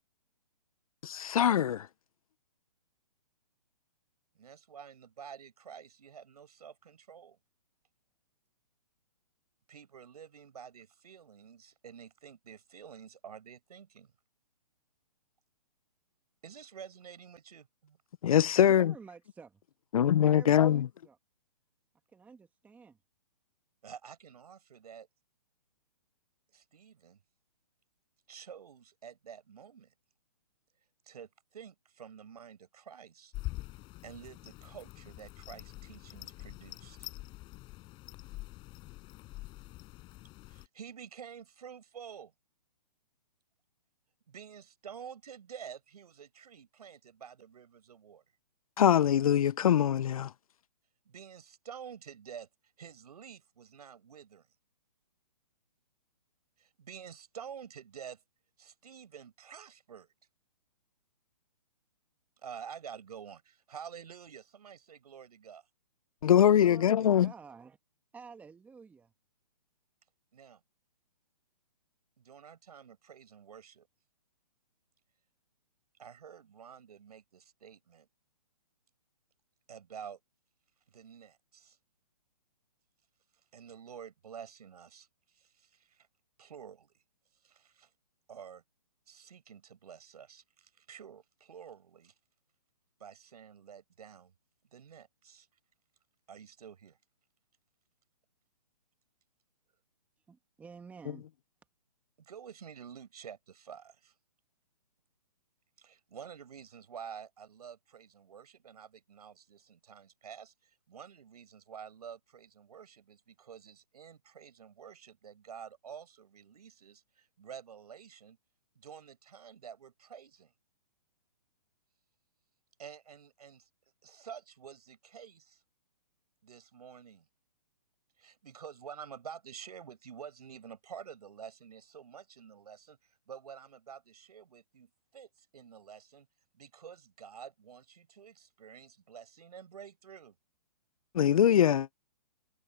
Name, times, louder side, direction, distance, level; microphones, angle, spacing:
voice 1, 1.0-1.9 18.2-18.9 19.9-20.9 48.8-50.3 66.2-67.3 141.1-141.9, left 10 dB, 60° left, 0.6 m, -23 dB
voice 2, 4.3-7.4 9.7-14.1 16.4-18.0 23.8-25.1 26.5-27.2 28.3-29.9 31.1-33.3 34.0-37.1 40.5-42.3 44.3-48.2 51.1-52.5 52.8-54.4 56.6-58.2 58.6-60.1 62.4-65.6 70.3-70.6 72.2-73.9 76.0-78.1 79.7-80.2 80.9-81.8 83.5-85.1 85.3-86.1 86.4-86.9 87.4-87.9 88.3-88.6 89.1-92.1 93.0-94.3 94.7-95.5 96.3-97.0 102.2-104.1 105.8-110.5 110.9-118.4 118.7-120.5 122.8-123.7 124.0-125.6 126.4-127.3 128.2-136.3 136.5-140.4, right 8 dB, 65° right, 7.9 m, -49 dB
voice 3, 18.6-19.5 20.2-21.2 22.1-23.0 66.6-67.8 68.1-69.1 100.3-101.3, right 5 dB, 5° right, 1.6 m, -50 dB
sound 1, 33.3-40.7, left 19 dB, 25° left, 7.4 m, -45 dB
hypercardioid pair, 150°, 21 cm